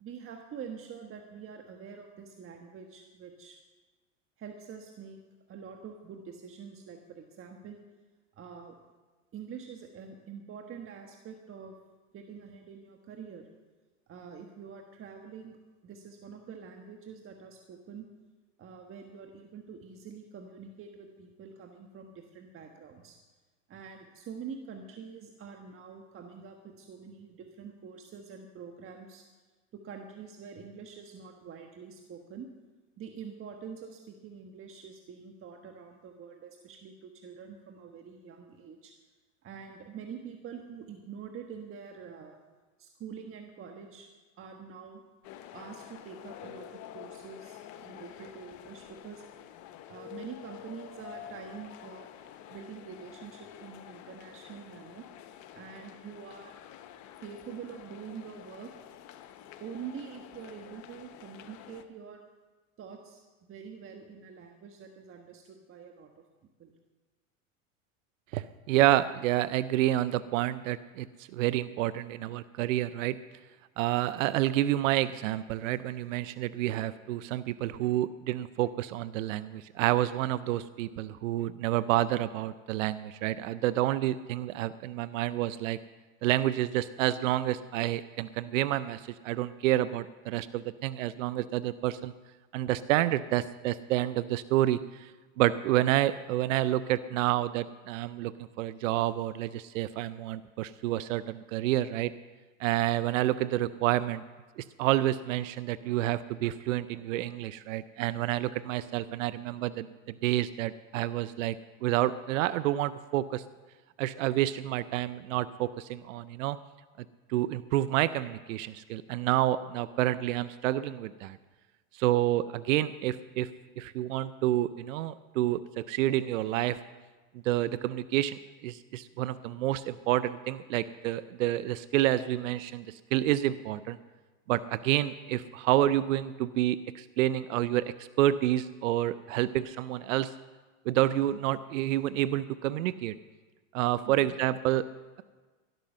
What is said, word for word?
we have to ensure that we are aware of this language, which helps us make a lot of good decisions. Like, for example, uh, English is an important aspect of getting ahead in your career. Uh, if you are traveling, this is one of the languages that are spoken, uh, where you are able to easily communicate with people coming from different backgrounds. And so many countries are now coming up with so many different courses and programs to countries where English is not widely spoken. The importance of speaking English is being taught around the world, especially to children from a very young age. And many people who ignored it in their uh, schooling and college are now asked to take up a lot of courses related to English, because uh, many companies are tying uh, building relationships in an international manner, and you are capable of doing the work only if you are able to communicate your thoughts very well in a language that is understood by a lot of people. Yeah, yeah, I agree on the point that it's very important in our career, right? Uh, I- I'll give you my example, right? When you mentioned that we have to, some people who didn't focus on the language. I was one of those people who never bother about the language, right? I, the, the only thing that I have in my mind was like, the language is just as long as I can convey my message, I don't care about the rest of the thing. As long as the other person understand it, that's that's the end of the story. But when i when I look at now that I'm looking for a job, or let's just say if I want to pursue a certain career, right? And when I look at the requirement, it's always mentioned that you have to be fluent in your English, right? And when I look at myself and I remember the, the days that I was like, without, I don't want to focus. I, sh- I wasted my time not focusing on, you know, uh, to improve my communication skill. And now now currently I'm struggling with that. So again, if if if you want to, you know, to succeed in your life, the the communication is is one of the most important thing. Like the the the skill, as we mentioned, the skill is important. But again, if how are you going to be explaining or your expertise or helping someone else without you not even able to communicate? Uh, for example,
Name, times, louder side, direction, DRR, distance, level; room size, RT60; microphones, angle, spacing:
voice 1, 0.0-3.6 4.4-5.2 5.5-7.8 8.4-8.8 9.3-11.7 12.1-13.5 14.1-15.6 15.8-18.1 18.6-23.2 23.7-29.3 29.7-32.5 33.0-38.9 39.4-42.4 42.8-44.1 44.3-45.0 45.5-49.2 49.9-52.1 52.5-55.1 55.5-56.6 57.2-58.7 59.6-62.2 62.8-66.1 66.6-66.7 144.0-144.4, right 6 dB, 30° right, 3 dB, 1.4 m, -45 dB
Ben Shewmaker - Busy Omiya, 45.2-61.8, left 11 dB, 45° left, 1.2 m, -48 dB
voice 2, 68.3-73.1 73.8-85.8 86.2-92.1 92.5-95.1 95.4-98.3 98.6-102.1 102.6-104.2 104.6-109.9 110.2-111.6 111.8-113.4 114.0-116.6 117.3-121.4 121.9-123.5 123.8-126.8 127.4-134.0 134.5-140.3 140.9-143.2 143.7-144.8, right 14 dB, 75° right, 15 dB, 0.6 m, -29 dB
12.0 x 12.0 x 6.7 m, 1.3 s
hypercardioid pair, 100°, 40 cm